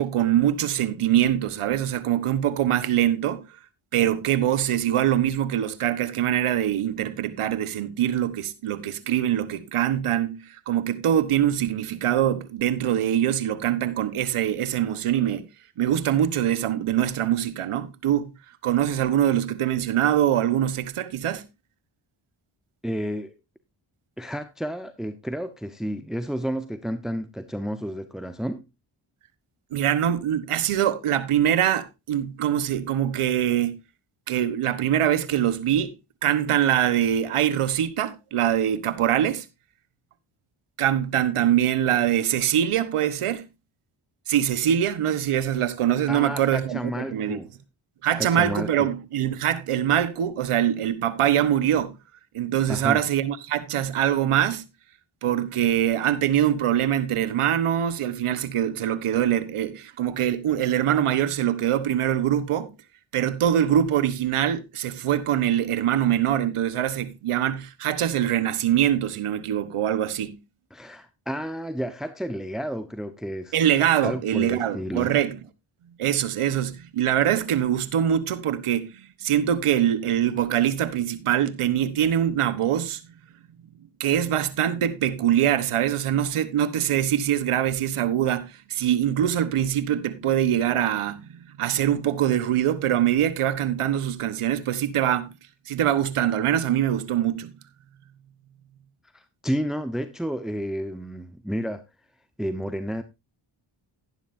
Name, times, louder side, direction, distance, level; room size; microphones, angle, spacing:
voice 1, 0.0-3.5 3.9-15.5 15.8-18.3 18.6-21.5 29.7-33.8 34.3-35.9 36.2-39.5 40.8-43.5 44.3-47.4 48.0-52.0 52.3-54.7 55.2-62.7 63.1-70.4 73.5-75.4 76.0-83.0 84.0-91.3 91.6-95.3 95.7-97.5, right 10 dB, 85° right, 1.3 m, -23 dB
voice 2, 22.8-23.3 24.2-28.6 46.1-47.5 48.1-48.9 52.7-53.0 70.7-73.6 74.0-75.1 99.1-101.8 102.4-103.0, equal, ahead, 1.1 m, -31 dB
12.5 x 11.0 x 2.7 m
cardioid pair, 50°, 50 cm